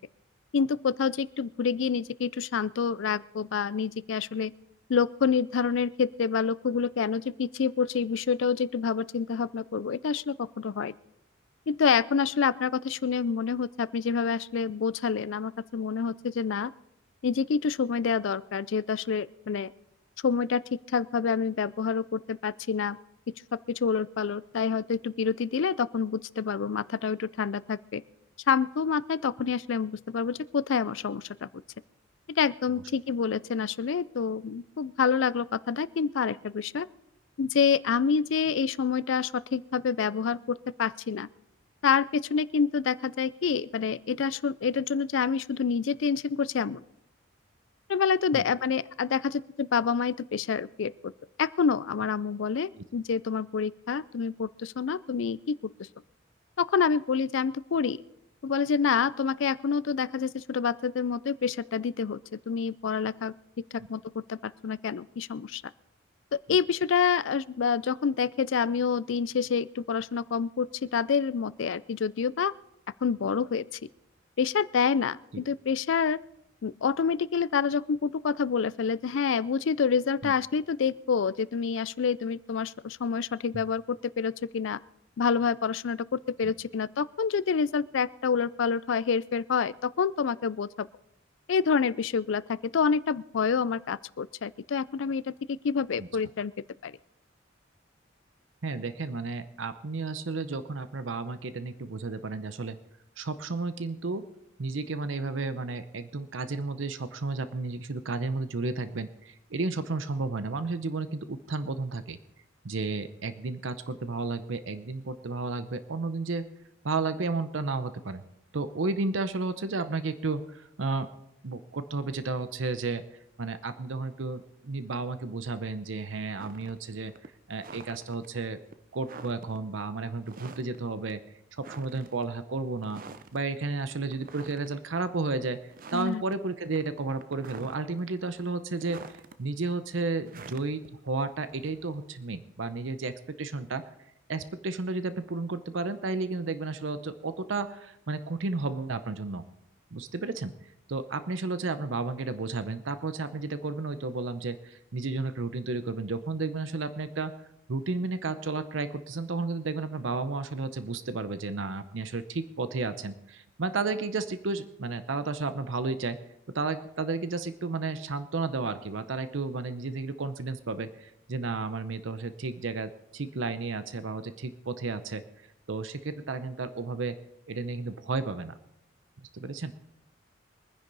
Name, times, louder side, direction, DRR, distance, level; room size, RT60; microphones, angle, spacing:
voice 1, 0.5-4.5 4.9-10.9 11.7-16.7 17.2-19.7 20.2-23.0 23.7-28.0 28.5-31.5 32.4-36.9 37.4-41.3 41.8-46.8 47.9-50.9 51.4-55.6 56.6-58.0 58.4-63.3 63.9-65.6 66.3-72.5 73.0-73.6 74.4-76.2 76.6-84.8 85.2-90.9 91.5-96.5 96.8-96.9 135.9-136.2, left 6 dB, 75° left, 19 dB, 0.4 m, -27 dB
voice 2, 98.6-102.8 103.2-104.2 104.6-112.2 112.6-116.5 116.8-118.2 118.5-121.1 121.4-123.0 123.4-127.1 127.5-128.6 128.9-131.2 131.5-133.0 133.3-135.6 135.9-143.8 144.3-149.4 149.9-150.5 150.9-157.3 157.7-166.2 166.5-175.2 175.7-177.2 177.5-178.6 179.3-179.7, right 3 dB, 85° right, 12 dB, 0.8 m, -32 dB
sound 1, 126.4-126.8 127.1-128.3 128.7-128.8 129.0-129.6 130.2-130.8 131.1-131.2 131.6-132.3 132.8-133.4 133.8-134.8 135.2-135.4 135.7-136.4 136.7-138.0 138.4-139.3 140.3-142.0, right 4 dB, 45° right, 0.6 m, -46 dB
23.0 x 10.0 x 4.0 m, 0.80 s
head